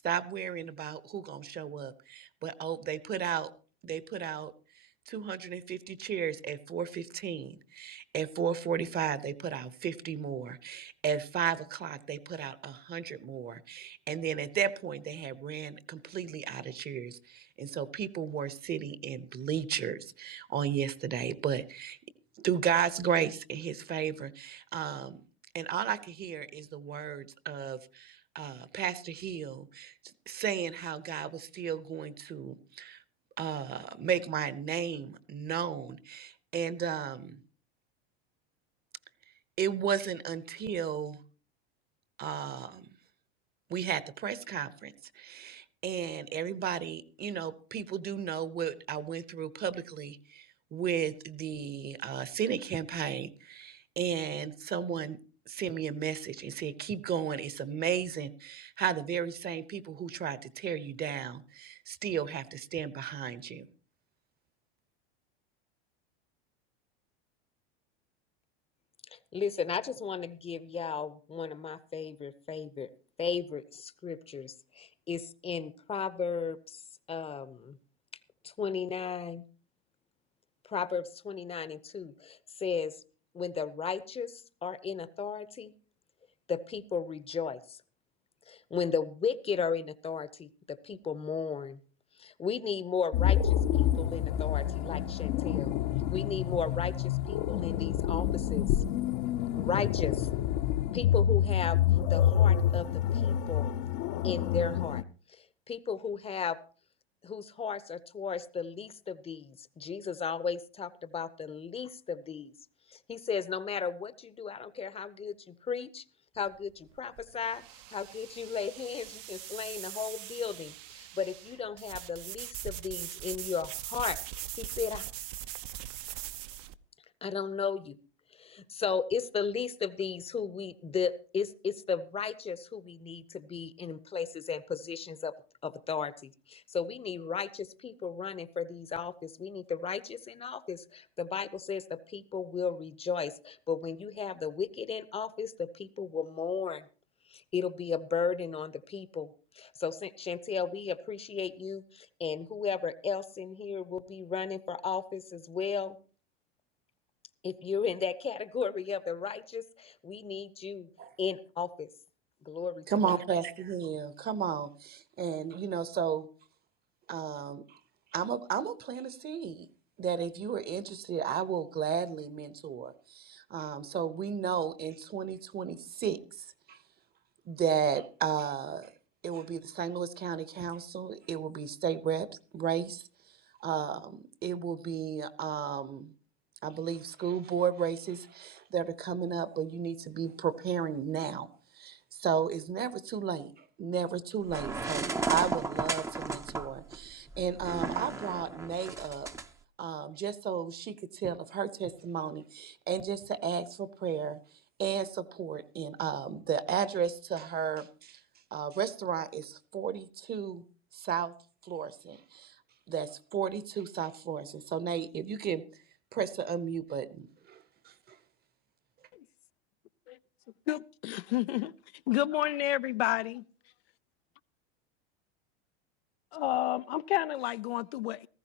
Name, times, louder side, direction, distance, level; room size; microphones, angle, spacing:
voice 1, 0.0-3.5 3.8-4.5 5.1-22.0 22.4-25.2 25.5-29.9 30.3-33.0 33.4-37.4 39.6-41.2 42.2-42.9 43.7-50.5 50.7-55.2 55.5-63.7 161.0-161.1 162.9-166.3 167.1-167.8 168.1-169.7 170.0-176.8 177.5-178.9 179.2-182.3 182.5-183.0 183.6-186.1 186.6-191.5 191.8-199.3 199.8-204.4 204.8-208.2 208.5-210.6 210.9-211.3 211.6-212.5 212.9-215.6 216.1-218.2, right 8 dB, 30° right, 1.0 m, -34 dB
voice 2, 69.1-72.9 73.2-76.8 77.1-77.8 78.4-79.4 80.6-83.0 83.3-85.7 86.5-87.8 88.5-91.8 92.2-95.7 96.1-98.8 99.5-100.3 100.9-101.8 102.1-103.7 104.2-105.0 105.3-106.6 107.2-112.5 112.9-116.0 116.3-125.1 127.2-128.0 128.3-135.3 135.6-146.9 147.3-156.0 157.4-160.9 161.2-161.9 162.4-163.2, left 6 dB, 20° left, 0.9 m, -35 dB
sound 1, 93.1-105.0, left 11 dB, 55° left, 0.8 m, -28 dB
sound 2, 116.4-126.7, right 14 dB, 55° right, 0.8 m, -42 dB
sound 3, 194.5-199.5, right 3 dB, 10° right, 0.7 m, -35 dB
voice 3, 220.7-221.7 222.1-223.4 226.3-228.3, left 15 dB, 75° left, 0.6 m, -30 dB
18.5 x 14.5 x 2.9 m
hypercardioid pair, 105°, 32 cm